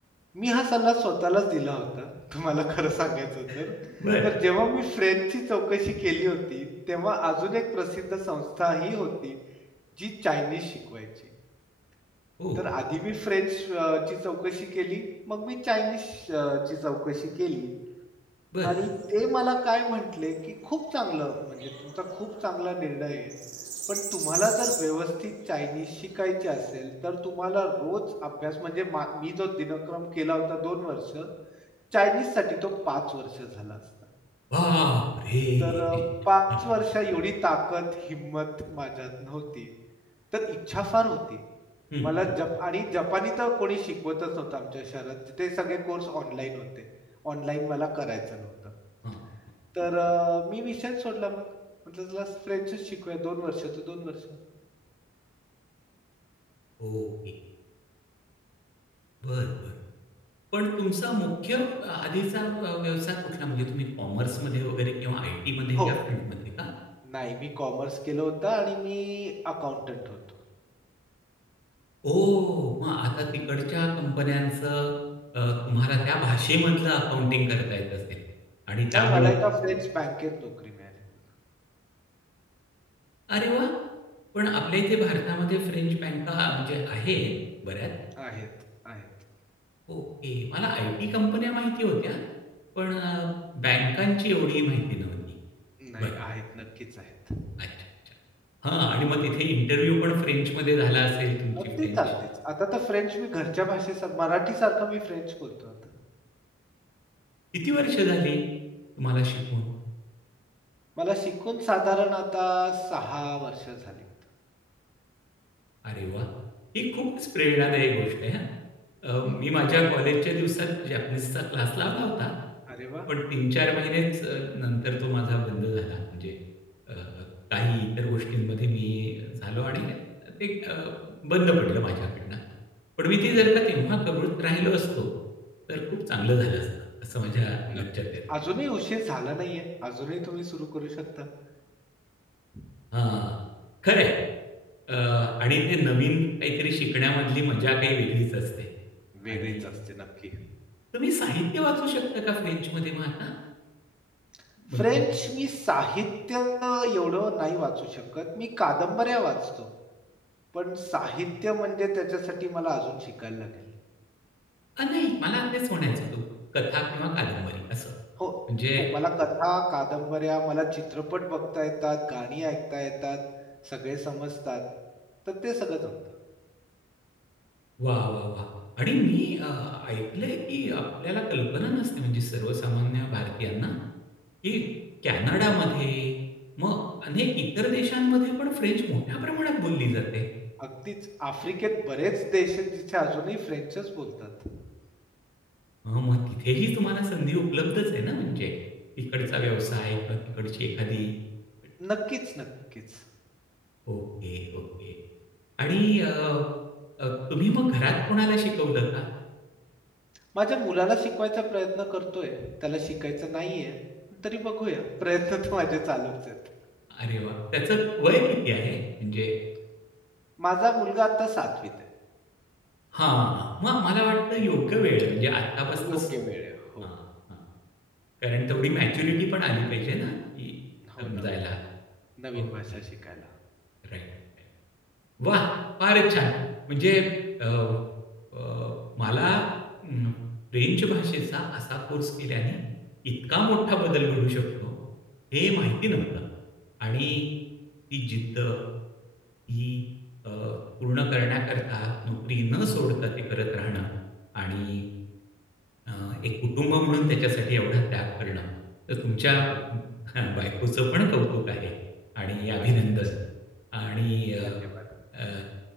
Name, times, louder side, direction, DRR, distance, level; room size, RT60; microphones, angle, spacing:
voice 1, 0.3-9.4 10.0-11.1 12.5-17.7 18.6-23.4 23.9-31.3 31.9-33.8 35.6-39.7 40.3-41.4 42.0-46.9 47.2-48.5 49.7-51.4 51.9-54.1 65.8-65.9 67.0-70.2 78.9-80.9 88.2-88.5 88.8-89.1 95.8-96.6 97.0-97.4 101.5-105.7 111.0-114.0 119.2-119.3 122.7-123.1 133.2-133.3 137.7-137.8 138.3-141.3 149.1-150.1 154.7-159.7 160.5-163.6 168.2-168.3 168.8-173.2 173.6-174.6 175.3-176.0 184.5-184.7 190.6-194.3 201.8-202.5 202.9-203.0 210.3-213.8 214.2-216.3 220.4-221.5 225.8-226.9 230.8-231.3 232.2-233.3 262.5-262.6 263.0-263.1 264.4-264.8, equal, 5° right, 0 dB, 3.0 m, -29 dB
sound 1, 18.6-26.7, right 7 dB, 60° right, 7.2 m, -38 dB
voice 2, 34.5-36.0 41.9-42.1 49.0-49.2 56.8-57.1 59.2-59.7 60.5-66.7 72.0-74.9 75.3-78.2 78.7-79.3 83.3-83.7 84.3-87.3 87.6-87.9 89.9-92.2 92.8-95.2 96.0-96.1 97.6-97.7 98.6-102.0 107.5-108.4 109.0-109.7 115.8-116.3 116.7-118.4 119.0-122.3 123.1-126.3 126.9-130.0 130.2-130.9 131.2-132.4 133.0-135.1 135.7-136.6 137.1-138.2 142.9-143.4 143.8-144.1 144.9-148.7 149.3-149.7 150.9-153.3 154.6-155.0 164.8-166.2 166.5-167.9 168.5-168.8 177.8-178.4 178.8-183.8 184.4-184.6 185.0-186.1 186.6-190.3 195.8-198.5 199.0-201.1 203.9-204.9 205.6-206.4 207.0-209.1 217.0-219.3 222.9-226.0 226.8-227.0 227.3-227.4 228.2-230.5 231.0-231.6 232.3-232.8 233.9-234.0 235.2-235.5 235.8-236.4 236.7-237.1 237.4-237.8 238.3-239.5 239.8-240.1 240.5-242.6 243.0-244.7 245.3-246.2 246.8-247.2 247.9-248.6 249.5-249.8 250.2-253.9 254.3-254.8 255.9-258.4 258.9-259.8 260.1-261.7 262.1-263.1 263.7-264.6 265.1-265.4, left 1 dB, 50° left, 2 dB, 5.0 m, -26 dB
29.0 x 21.5 x 4.8 m, 1.1 s
head